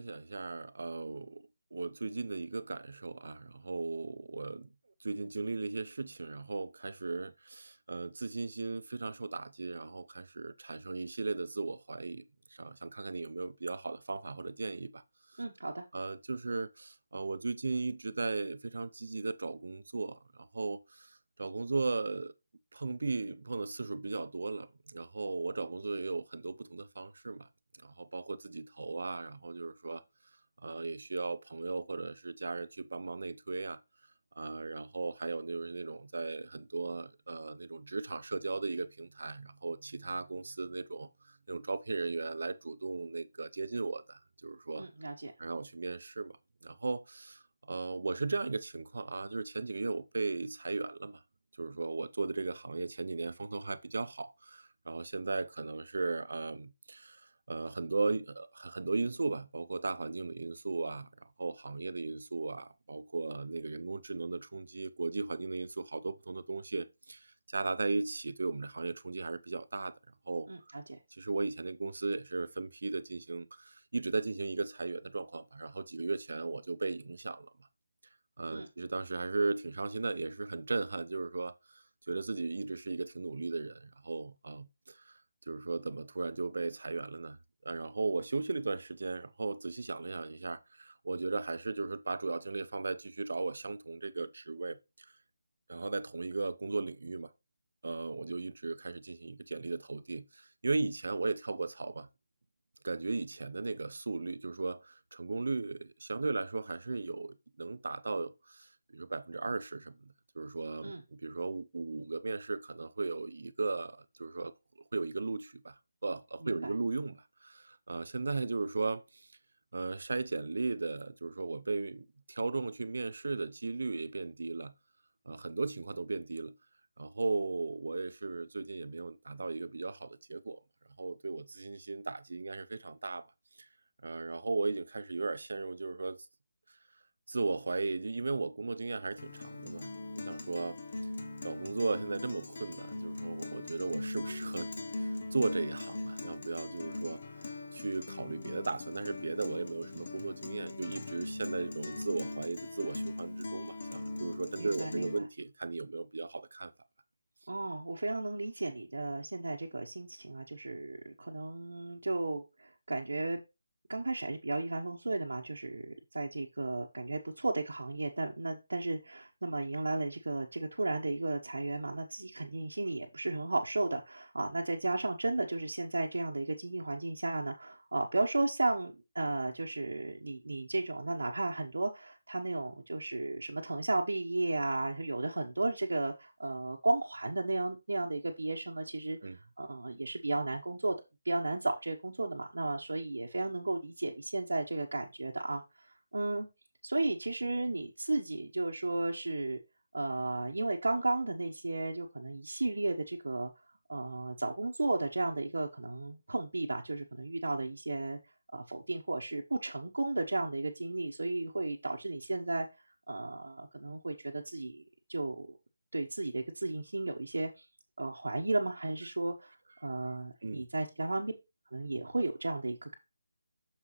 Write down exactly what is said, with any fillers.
分享一下儿呃，我最近的一个感受啊，然后我最近经历了一些事情，然后开始，呃，自信心非常受打击，然后开始产生一系列的自我怀疑，想想看看你有没有比较好的方法或者建议吧。嗯，好的。呃，就是，呃，我最近一直在非常积极地找工作，然后找工作碰壁碰的次数比较多了，然后我找工作也有很多不同的方式嘛，然后包括自己投啊，然后就是说，呃，也需要朋友或者是家人去帮忙内推啊，啊，然后还有就是那种在很多，呃，那种职场社交的一个平台，然后其他公司那种那种招聘人员来主动那个接近我的，就是说嗯，了解。让我去面试嘛。然后，呃，我是这样一个情况啊，就是前几个月我被裁员了嘛，就是说我做的这个行业前几年风头还比较好，然后现在可能是，呃，呃，很多呃，很很多因素吧，包括大环境的因素啊，然后行业的因素啊，包括那个人工智能的冲击，国际环境的因素，好多不同的东西夹杂在一起，对我们的行业冲击还是比较大的。然后嗯，了解。其实我以前那个公司也是分批地进行一直在进行一个裁员的状况吧，然后几个月前我就被影响了嘛。呃，嗯。其实当时还是挺伤心的，也是很震撼，就是说觉得自己一直是一个挺努力的人，然后，啊，就是说怎么突然就被裁员了呢？呃，然后我休息了一段时间，然后仔细想了想一下儿，我觉得还是就是把主要精力放在继续找我相同这个职位，然后在同一个工作领域嘛，呃，我就一直开始进行一个简历的投递。因为以前我也跳过槽嘛，感觉以前的那个速率，就是说成功率相对来说还是有能达到比如说百分之二十什么的，就是说嗯。比如说五个面试可能会有一个就是说会有一个录取吧，呃，会有一个明白。录用吧。呃，现在就是说，呃，筛简历的就是说我被挑中去面试的几率也变低了，呃，很多情况都变低了。然后我也是最近也没有达到一个比较好的结果嘛，然后对我自信心打击应该是非常大吧。呃，然后我已经开始有点儿陷入就是说自自我怀疑，就因为我工作经验还是挺长的嘛，就想说找工作现在这么困难，就是说我我觉得我适不适合做这一行啊，要不要就是说去考虑别的打算，但是别的我也没有什么工作经验，就一直陷在这种自我怀疑的自我循环之中吧，想就是说针对明我这个白明白。问题，看你有没有比较好的看法吧。哦，我非常能理解你的现在这个心情啊，就是可能就感觉刚开始还是比较一帆风顺的嘛，就是在这个感觉还不错的一个行业，但那但是那么迎来了这个这个突然的一个裁员嘛，那自己肯定心里也不是很好受的。啊，那再加上真的就是现在这样的一个经济环境下呢，啊，不要说像呃，就是你你这种，那哪怕很多他那种就是什么藤校毕业啊，就有的很多这个，呃，光环的那样那样的一个毕业生呢，其实，嗯。呃，也是比较难工作的比较难找这个工作的嘛，那么所以也非常能够理解你现在这个感觉的啊。嗯，所以其实你自己就是说是，呃，因为刚刚的那些就可能一系列的这个，呃，找工作的这样的一个可能碰壁吧，就是可能遇到的一些，呃，否定或者是不成功的这样的一个经历，所以会导致你现在，呃，可能会觉得自己就对自己的一个自信心有一些，呃，怀疑了吗？还是说，呃，你嗯。在其他方面可能也会有这样的一个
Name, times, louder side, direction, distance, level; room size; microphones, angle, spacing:
voice 1, 0.0-4.7 5.0-15.0 15.3-15.4 15.9-22.3 22.7-27.5 27.8-30.0 30.6-33.8 34.4-44.9 45.4-46.4 46.6-51.2 51.6-57.2 57.5-61.1 61.4-70.0 70.3-70.5 71.1-77.5 78.4-85.2 85.5-87.4 87.6-95.1 95.7-97.3 97.8-102.1 102.8-114.5 114.9-119.3 119.7-124.7 125.3-126.5 127.0-130.6 131.0-133.3 134.0-136.3 137.3-139.9 140.2-140.8 141.4-144.7 145.0-156.7 189.2-189.4 220.4-220.6, right 3 dB, 70° right, 0.6 m, -36 dB
voice 2, 15.4-15.8 44.8-45.3 70.5-71.0 78.5-78.7 110.8-111.0 116.4-116.7 154.6-155.1 157.5-163.4 163.9-190.9 191.2-195.6 196.1-196.5 196.8-199.6 199.9-203.5 203.9-208.2 208.5-212.7 213.1-214.8 215.1-215.6 215.9-217.7 218.0-219.6 219.8-221.3 221.7-222.9, right 2 dB, 85° right, 1.0 m, -34 dB
Guitar, 139.2-155.2, left 2 dB, 55° left, 1.0 m, -40 dB
6.5 x 5.7 x 3.1 m
figure-of-eight pair, 165°, 0 cm